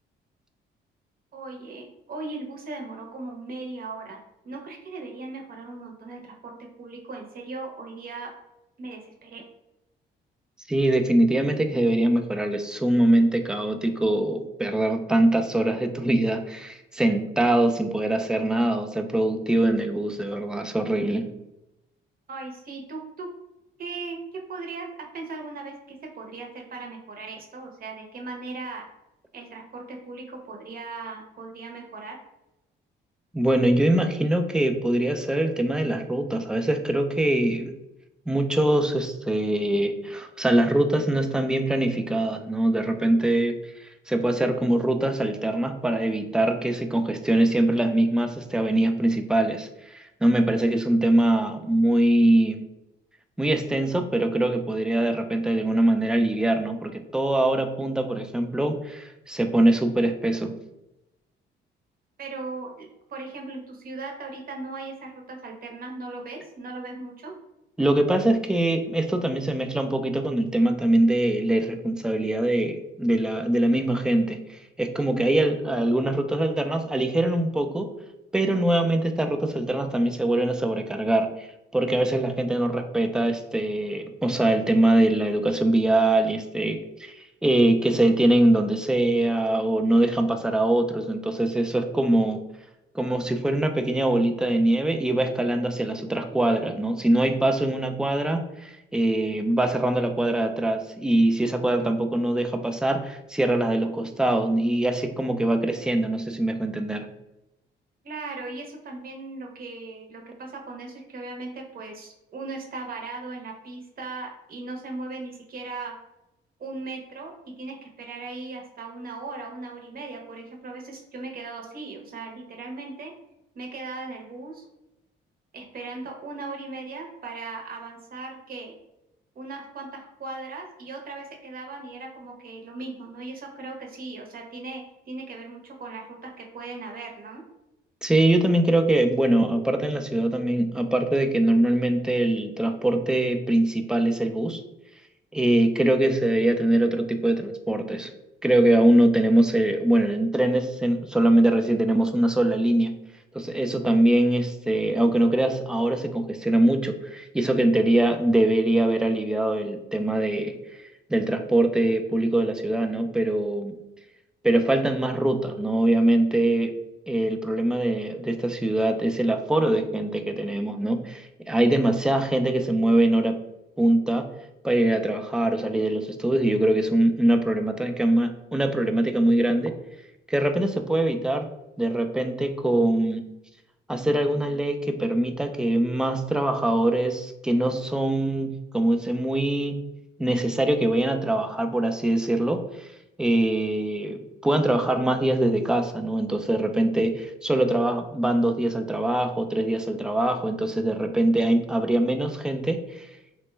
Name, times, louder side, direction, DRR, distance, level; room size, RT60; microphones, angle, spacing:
voice 1, 1.3-8.3 8.8-9.5 22.3-23.3 23.8-24.2 24.5-28.9 29.3-32.2 62.2-67.3 108.0-115.9 116.6-123.1 123.6-124.7 125.5-128.8 129.4-137.4, right 3 dB, 45° right, 2 dB, 0.8 m, -38 dB
voice 2, 10.7-21.3 33.3-37.7 38.3-52.6 53.4-60.6 67.8-77.9 78.3-81.5 81.7-92.4 92.9-107.1 138.0-144.6 145.3-148.1 148.4-153.0 153.3-163.7 164.4-166.7 167.1-173.4 173.8-174.3 174.6-179.7 180.3-181.5 181.8-183.2 183.9-189.8 190.2-192.9 193.2-203.1, right 1 dB, 5° right, 5 dB, 0.3 m, -23 dB
2.9 x 2.1 x 3.2 m, 0.93 s
cardioid pair, 90°, 20 cm